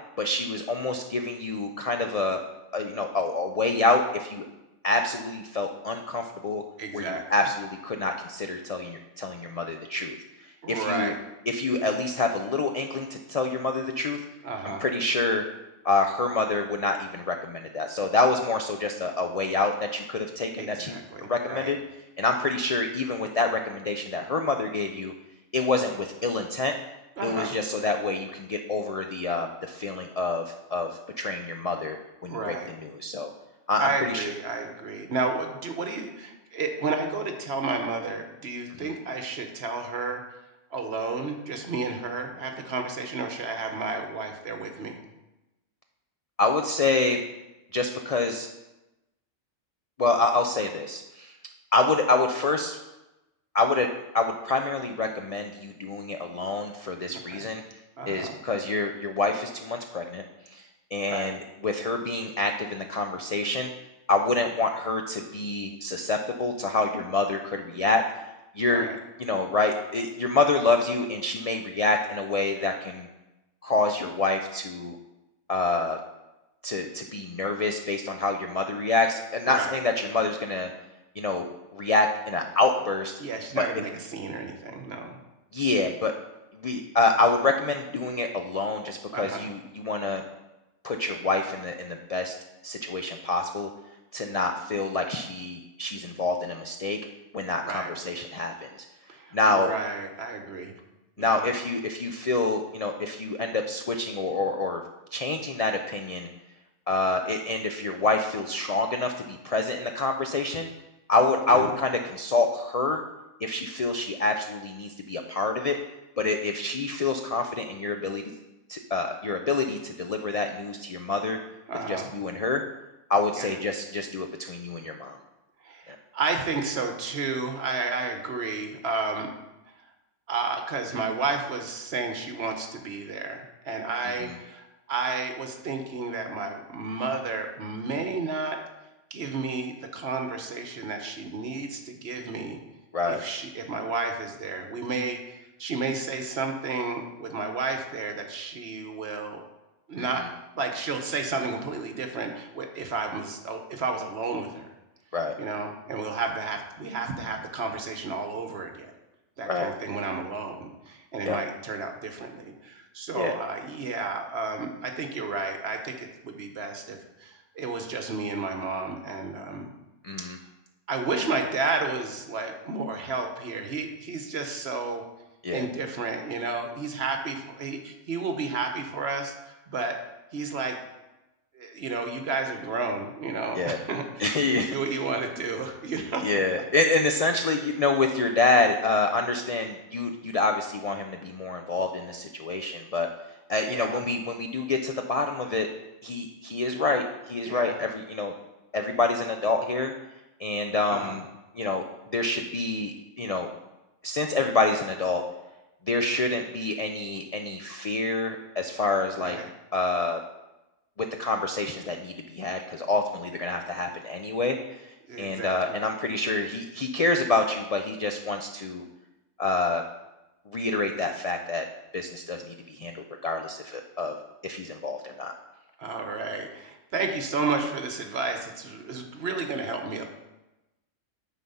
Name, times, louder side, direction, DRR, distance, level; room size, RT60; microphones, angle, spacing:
voice 1, 0.2-2.4 2.7-4.5 4.8-6.6 6.9-10.2 10.4-11.1 11.5-14.2 14.6-15.4 15.8-21.8 22.2-25.1 25.5-26.7 27.2-33.3 33.7-34.3 38.8-38.9 46.4-47.2 47.7-48.5 50.0-51.3 51.7-52.8 53.5-53.9 54.1-57.6 58.1-61.4 61.6-63.7 64.1-68.0 68.5-68.9 69.2-73.1 73.6-75.0 75.5-76.0 76.6-80.7 81.2-81.5 81.7-83.2 83.6-83.7 85.5-86.1 86.6-90.2 90.8-92.4 92.6-93.7 94.1-97.0 97.3-98.8 99.3-99.7 101.2-104.8 105.1-106.3 106.9-110.7 111.1-113.0 113.4-115.8 116.2-118.2 118.7-121.4 121.9-122.6 123.1-125.2 134.2-134.4 142.9-143.2 150.0-150.1 155.1-155.4 159.5-159.7 161.2-161.4 163.1-163.3 170.0-170.4 175.4-175.7 183.6-183.8 184.2-184.7 186.2-193.1 193.5-195.7 196.0-198.3 198.7-199.9 200.4-201.2 201.5-201.8 202.1-203.5 204.0-205.2 205.8-209.4 209.7-210.2 211.0-218.8 219.4-219.8 220.5-221.7 221.9-224.2 224.4-225.3, left 3 dB, 75° left, 5 dB, 0.3 m, -27 dB
voice 2, 6.8-7.2 10.6-11.2 14.4-14.8 20.6-21.7 27.2-27.5 32.3-32.7 33.8-40.4 40.7-45.0 57.3-57.5 58.0-58.4 61.1-61.3 68.7-69.0 79.5-79.8 83.2-85.2 89.1-89.5 97.7-97.9 99.1-100.7 101.2-101.5 111.5-111.7 121.7-122.1 123.3-123.5 125.6-129.3 130.3-138.6 139.1-142.6 143.1-149.4 149.9-150.3 150.5-154.7 155.4-158.9 159.4-169.7 170.2-170.3 170.9-175.0 175.5-180.0 180.3-180.8 181.5-184.3 184.7-186.3 193.6-194.1 197.4-197.8 200.9-201.2 209.2-209.5 215.1-215.8 225.8-230.0, right 4 dB, 55° right, 5 dB, 1.1 m, -32 dB
9.3 x 4.1 x 5.5 m, 0.99 s
omnidirectional pair, 1.3 m